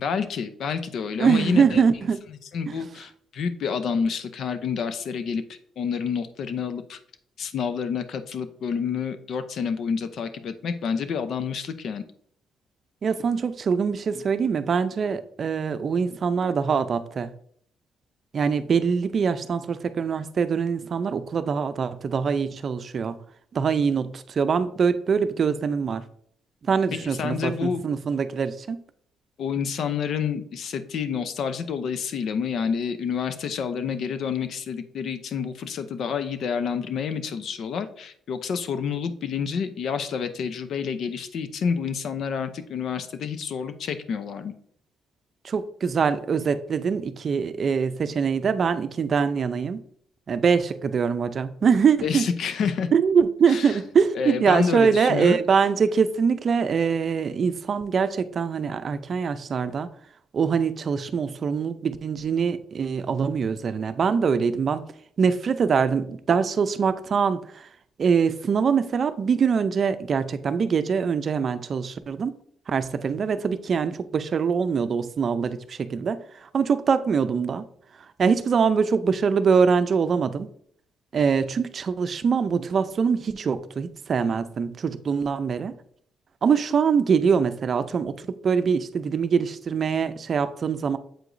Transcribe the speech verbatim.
Belki, belki de öyle ama yine de insan için bu büyük bir adanmışlık. Her gün derslere gelip onların notlarını alıp sınavlarına katılıp bölümü dört sene boyunca takip etmek bence bir adanmışlık yani. Ya sana çok çılgın bir şey söyleyeyim mi? Bence e, o insanlar daha adapte. Yani belli bir yaştan sonra tekrar üniversiteye dönen insanlar okula daha adapte, daha iyi çalışıyor, daha iyi not tutuyor. Ben böyle, böyle bir gözlemim var. Sen ne Peki düşünüyorsun mesela sence senin bu sınıfındakiler için? o insanların hissettiği nostalji dolayısıyla mı, yani üniversite çağlarına geri dönmek istedikleri için bu fırsatı daha iyi değerlendirmeye mi çalışıyorlar? Yoksa sorumluluk bilinci yaşla ve tecrübeyle geliştiği için bu insanlar artık üniversitede hiç zorluk çekmiyorlar mı? Çok güzel özetledin iki e, seçeneği de. Ben ikiden yanayım. E, B şıkkı diyorum hocam. Değişik. Ee, Ya Ben de öyle şöyle e, düşünüyorum. bence kesinlikle e, insan gerçekten hani erken yaşlarda o hani çalışma o sorumluluk bilincini e, alamıyor üzerine. Ben de öyleydim. Ben nefret ederdim ders çalışmaktan. E, sınava mesela bir gün önce gerçekten bir gece önce hemen çalışırdım her seferinde ve tabii ki yani çok başarılı olmuyordu o sınavlar hiçbir şekilde. Ama çok takmıyordum da. Yani hiçbir zaman böyle çok başarılı bir öğrenci olamadım. Eee, çünkü çalışma motivasyonum hiç yoktu. Hiç sevmezdim çocukluğumdan beri. Ama şu an geliyor mesela atıyorum oturup böyle bir işte dilimi geliştirmeye şey yaptığım zaman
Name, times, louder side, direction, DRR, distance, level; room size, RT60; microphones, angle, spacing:
voice 1, 0.0-1.8 2.5-5.4 5.8-7.0 7.4-12.0 26.9-27.8 29.4-44.5 52.0-52.9 53.5-53.8 54.2-55.4, left 6 dB, 65° left, 11 dB, 0.6 m, -28 dB
voice 2, 1.2-2.2 13.0-17.3 18.3-23.2 23.5-26.0 26.6-28.8 45.4-49.8 50.3-52.3 52.9-59.9 60.3-64.8 65.2-67.7 68.0-72.4 72.7-77.6 78.2-80.5 81.1-85.7 86.4-91.0, right 6 dB, 50° right, 11 dB, 0.5 m, -23 dB
7.6 x 4.7 x 2.6 m, 0.64 s
cardioid pair, 90°, 0 cm